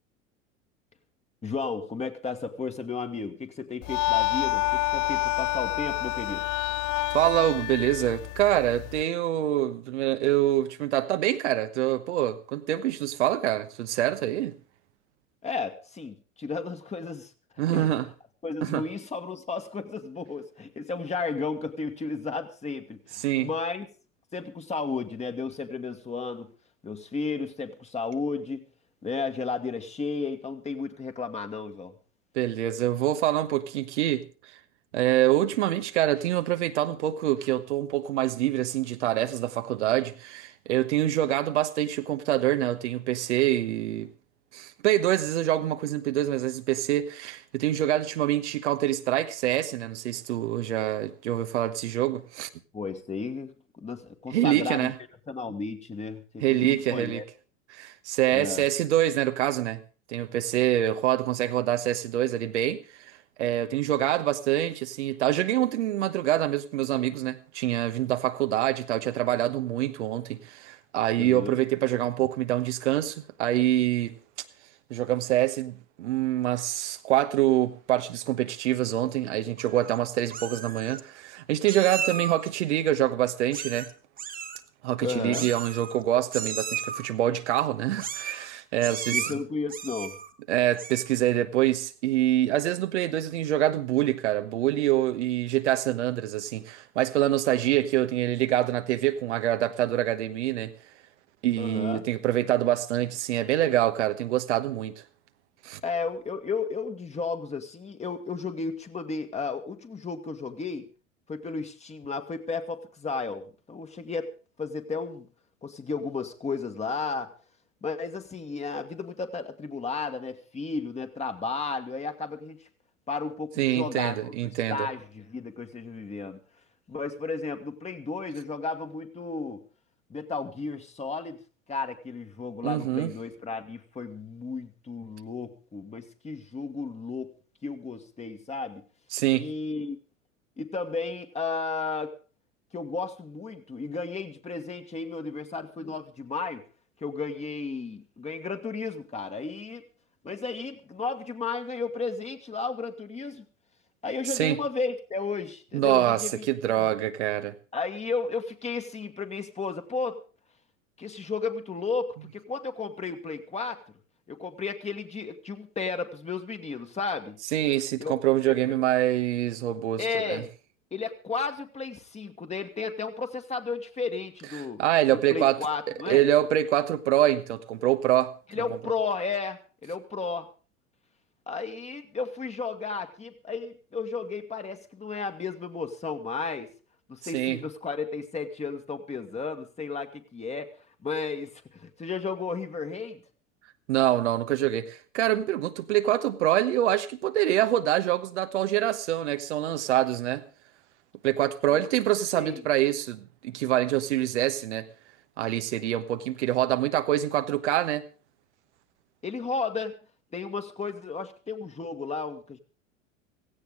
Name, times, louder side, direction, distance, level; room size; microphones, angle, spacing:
voice 1, 1.4-6.5 15.4-17.3 17.7-17.9 18.4-23.9 24.3-26.5 26.8-28.7 29.0-31.9 52.7-54.9 55.3-57.2 58.3-58.6 71.2-71.6 85.0-85.5 89.1-90.2 101.6-102.1 105.8-110.8 111.3-115.3 115.6-117.3 117.8-122.6 123.1-126.4 126.9-129.6 130.1-131.4 131.7-137.3 137.6-138.8 139.3-140.0 140.6-142.1 142.7-146.6 147.0-149.8 150.2-153.5 154.0-156.4 156.8-156.9 157.7-160.2 161.0-163.8 164.3-167.4 168.0-168.1 168.5-168.6 170.0-170.5 170.9-174.8 175.3-176.3 178.5-180.5 181.5-186.7 187.1-190.7 191.0-193.2 202.4-202.6 209.2-209.9 210.3-212.6, left 4 dB, 15° left, 1.9 m, -33 dB
sound 1, 3.8-9.0, left 18 dB, 40° left, 0.6 m, -28 dB
voice 2, 7.1-14.6 17.6-18.1 18.6-18.8 23.2-23.5 32.3-34.3 34.9-44.1 44.5-52.5 54.3-54.9 56.4-57.2 57.7-59.8 60.1-62.8 63.4-74.1 74.9-83.9 84.8-89.2 90.5-100.7 101.4-104.9 105.6-105.8 123.6-124.9 132.6-133.1 139.1-139.5 154.3-154.6 155.7-156.2 156.5-157.5 167.5-170.4 174.8-175.6 176.1-178.3 187.3-187.6 193.9-200.4 201.2-204.9 205.4-208.1, right 13 dB, 60° right, 1.2 m, -25 dB
Meow, 79.6-80.0 80.3-81.0 81.7-82.5 83.5-83.9 84.2-84.6 85.3-86.0 86.3-87.1 88.0-88.5 88.8-89.3 89.7-90.3 90.7-91.1, right 7 dB, 20° right, 1.5 m, -34 dB
16.5 x 16.5 x 3.7 m
figure-of-eight pair, 85°, 39 cm